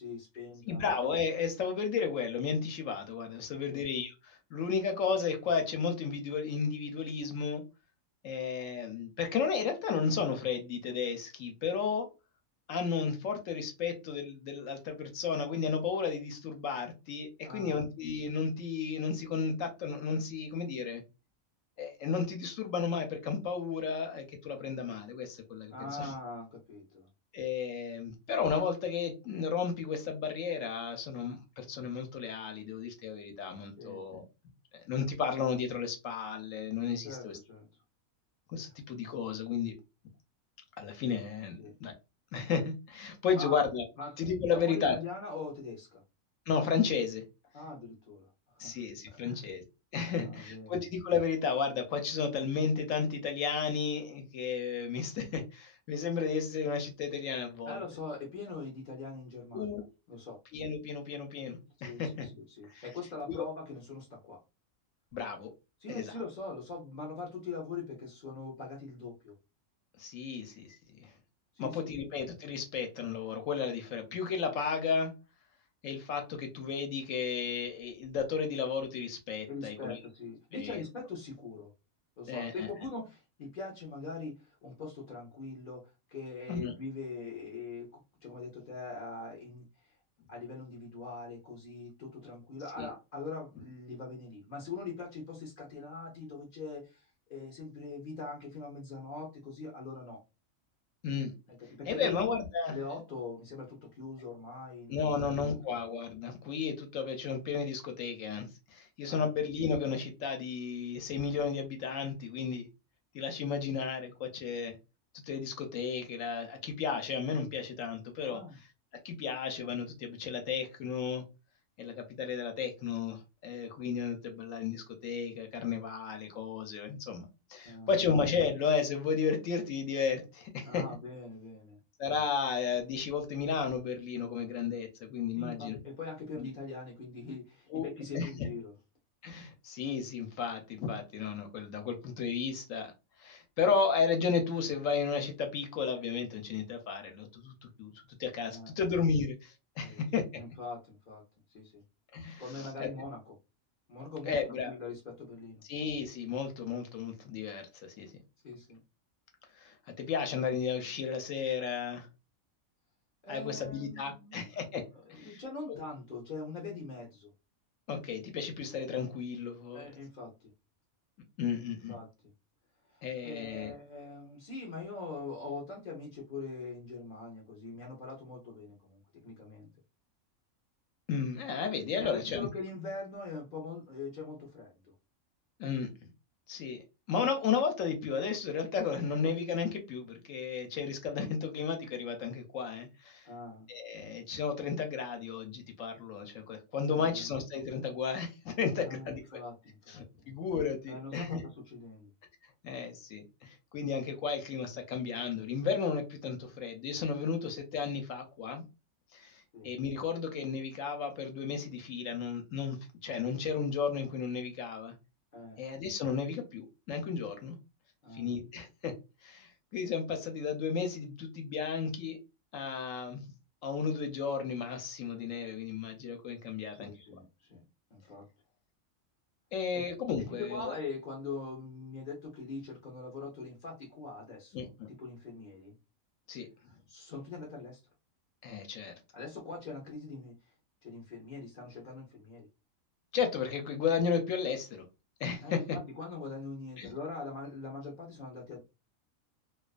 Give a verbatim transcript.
si Sì, spenta. bravo, e e stavo per dire quello, mi hai anticipato, guarda, lo stavo per Sì. dire io. L'unica cosa è qua c'è molto inviduo individualismo, ehm, perché non è in realtà non sono freddi i tedeschi, però hanno un forte rispetto del dell'altra persona, quindi hanno paura di disturbarti e quindi Ah, non sì. ti non ti non si contattano, non si come dire, ehm, non ti disturbano mai perché han paura, ehm, che tu la prenda male, questo è quella che penso. Ah, ho capito. Ehm, però una volta che, mhmm, rompi questa barriera sono, mhmm, persone molto leali, devo dirti la verità, Sì, sì. molto cioè non ti parlano dietro le spalle, non esiste Certo, ques certo. questo tipo di cosa, quindi alla fine Sì. dai. Poi gi Ma guarda, ma ti dico la tua moglie è verità italiana o tedesca? no, francese. Ah, addirittura. Sì, sì, francese. Ah, Poi ti bene. dico la verità, guarda, qua ci sono talmente tanti italiani che mi ste mi sembra di essere in una città italiana a Eh, lo volte. so, è pieno di italiani in Uh, Germania, lo so. pieno, pieno, pieno, pieno. Sì, sì, sì, sì. E questa è la Io prova che nessuno sta qua. bravo, Sì, lo sì, lo esatto. so, lo so, vanno a fare tutti i lavori perché sono pagati il doppio. Sì, sì, sì, sì. Ma Sì, poi ti sì. ripeto, ti rispettano il lavoro, quella è la differen più che la paga è il fatto che tu vedi che, ehm, il datore di lavoro ti rispetta, i colleghi Rispetto, ti sì. Lì c'è rispettano. rispetto sicuro, lo so. Eh, Se eh, eh. qualcuno gli piace magari un posto tranquillo, che Mh-mh. vive, ehm, co cioè come hai detto te, a in a livello individuale, così, tutto tranquillo, Sì. a allora gli va bene lì. Ma se uno gli piace i posti scatenati, dove c'è, ehm, sempre vita anche fino a mezzanotte, così, allora no. Mh. Hai capi Eh perché beh, ma lì guarda alle otto mi sembra tutto chiuso ormai, no, no, non qua guarda. Qui è tutto vabbè, ci sono piene discoteche anzi. Io sono a ah, Berlino che è una città di sei milioni di abitanti, quindi ti lascio immaginare, qua c'è tutte le discoteche, la a chi piace, a me non piace tanto, però ah, a chi piace vanno tutti a b c'è la techno, è la capitale della techno, ehm, quindi vanno tutti a ballare in discoteca, carnevale, cose, insomma. Poi c'è un ah, macello eh, se vuoi divertirti ti diverti. ah, bene, bene. Sarà, ehm, dieci volte Milano Berlino come grandezza, quindi Sì, immagina. infatti, e poi è anche pieno di italiani, quindi li Uh. becchi sempre in giro. Sì, sì, infatti, infatti, no, no, quel da quel punto di vista però hai ragione tu, se vai in una città piccola ovviamente non c'è niente da fare, no, tu tutto chiuso, tutti a casa, Eh, tutti a dormire. sì, infatti, infatti, sì, sì. Come magari Eh, Monaco. Monaco è molto eh, bra tranquilla rispetto a Berlino. sì, sì, molto, molto, molto diversa, sì, sì. Sì, sì. A te piace andare a uscire la sera? Hai questa abilità? Ehm, cioè non tanto, cioè una via di mezzo. Okay, ti piace più stare tranquillo Eh, forse. infatti, Mh, mh, mh. infatti. Ehm, Ehm, sì, ma io ho tanti amici pure in Germania, così, mi hanno parlato molto bene comunque, tecnicamente. mh, ah, vedi Mi hanno allora detto c'è un solo che l'inverno è un po' mol ehm, c'è molto freddo. mh, sì. Ma una una volta di più, adesso in realtà co non nevica neanche più perché c'è il riscaldamento climatico è arrivato anche qua, eh. Ah, Ehm, ci sono trenta gradi oggi, ti parlo, cioè que quando mai ci sono ah, stati trenta gua trenta ah, gradi qua? infatti, infatti. Eh, Figurati. non so cosa sta succedendo. Eh sì, quindi anche qua il clima sta cambiando. L'inverno non è più tanto freddo. Io sono venuto sette anni fa qua Sì. e mi ricordo che nevicava per due mesi di fila, non non f cioè non c'era un giorno in cui non nevicava. Eh, E adesso non nevica più, neanche un giorno. ah, Finita. Quindi siam passati da due mesi di tutti bianchi a a uno o due giorni massimo di neve, quindi immagina com'è cambiata sì, anche qua. sì, sì, infatti. E E e pure comunque qua, ehm, quando mi hai detto che lì cercano lavoratori, infatti qua adesso, mh-mh, tipo gli infermieri, sì, sono tutti andati all'estero. eh certo. Adesso qua c'è una crisi di me cioè di infermieri, stanno cercando infermieri. Certo, perché qui guadagnano di più all'estero. Eh, infatti qua non guadagnano niente, allora la ma la maggior parte sono andati a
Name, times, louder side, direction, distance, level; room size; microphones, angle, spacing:
voice 1, 0.0-0.8 3.7-3.8 17.4-17.9 25.7-27.1 33.8-34.2 37.0-37.6 41.6-41.7 43.3-43.6 44.0-44.2 44.5-46.0 47.5-48.3 48.5-48.8 49.2-49.4 50.1-50.8 57.7-59.8 60.1-60.4 61.9-64.4 65.8-69.4 71.5-72.1 79.5-81.7 82.2-89.7 90.3-100.2 101.7-102.2 102.7-105.8 109.1-109.3 118.3-118.6 127.6-128.0 130.6-131.8 135.3-138.7 148.5-148.9 149.8-150.0 150.4-151.2 151.5-151.8 152.4-153.3 153.9-155.6 158.4-158.8 163.2-164.4 165.1-167.3 169.7-170.5 171.9-172.1 172.9-179.7 182.0-184.9 193.2-193.7 196.9-197.4 198.8-200.3 200.9-202.1 209.5-209.7 215.3-215.6 218.0-218.4 226.7-227.6 227.9-228.2 229.7-229.8 230.3-235.7 236.7-237.8 239.1-240.4 240.8-242.5 245.4-248.6, left 4 dB, 50° left, 0.5 m, -42 dB
voice 2, 0.7-7.6 8.2-12.1 12.7-21.0 21.8-26.1 27.3-34.2 34.7-37.4 38.5-39.7 40.8-41.9 42.3-43.8 44.2-44.9 46.5-47.2 48.6-49.6 49.9-57.8 59.5-59.8 60.5-62.3 62.7-62.8 63.4-63.5 65.1-65.5 65.9-66.1 70.0-71.1 71.6-75.1 75.8-80.0 80.5-80.8 82.3-82.7 86.5-86.7 92.8-92.9 101.0-101.3 101.9-102.8 104.9-112.7 113.1-114.8 115.1-118.4 119.0-121.2 121.8-130.8 132.0-135.8 136.3-136.5 137.7-137.9 138.1-138.5 139.2-142.9 143.2-150.2 152.1-152.9 154.2-154.7 155.7-158.1 159.6-162.1 163.3-164.8 165.1-165.4 165.7-165.8 167.9-169.9 171.4-172.0 173.0-173.7 181.1-182.5 185.6-186.1 186.5-186.8 187.1-193.3 193.7-199.4 199.9-201.4 202.6-208.6 209.1-214.9 215.6-217.6 218.1-218.9 219.2-222.2 222.5-223.3 223.6-226.9 229.5-230.7 234.5-234.9 236.3-236.5 238.4-238.9 243.1-244.8 245.2-245.8 246.8-246.9, left 6 dB, 70° left, 0.9 m, -33 dB
2.3 x 2.3 x 2.3 m
omnidirectional pair, 1.5 m